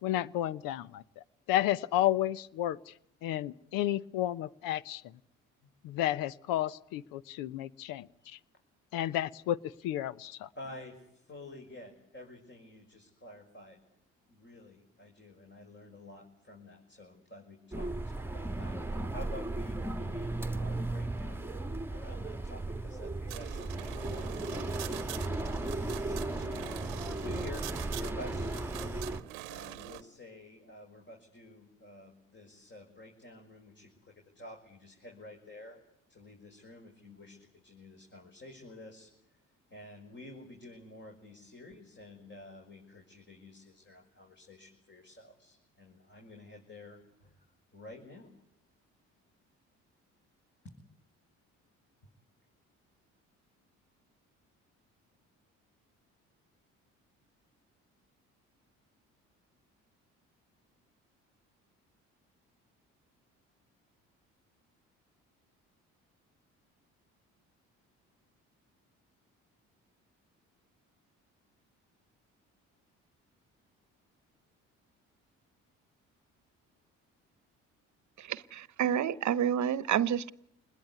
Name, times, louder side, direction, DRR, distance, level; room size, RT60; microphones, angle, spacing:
voice 1, 0.0-2.9 3.2-5.1 5.8-8.4 8.9-10.5, left 13 dB, 80° left, 20 dB, 0.9 m, -32 dB
voice 2, 10.5-13.8 14.3-25.2 25.6-29.1 29.5-35.8 36.1-39.4 39.7-48.3 50.6-50.7, left 1 dB, 35° left, 1 dB, 6.1 m, -50 dB
sound 1, 17.7-29.2, right 2 dB, 5° right, 1.6 m, -36 dB
sound 2, 23.3-30.0, right 17 dB, 90° right, 0.9 m, -45 dB
voice 3, 78.2-80.3, right 9 dB, 55° right, 18 dB, 1.0 m, -29 dB
26.0 x 20.5 x 9.7 m, 0.80 s
hypercardioid pair, 60°, 34 cm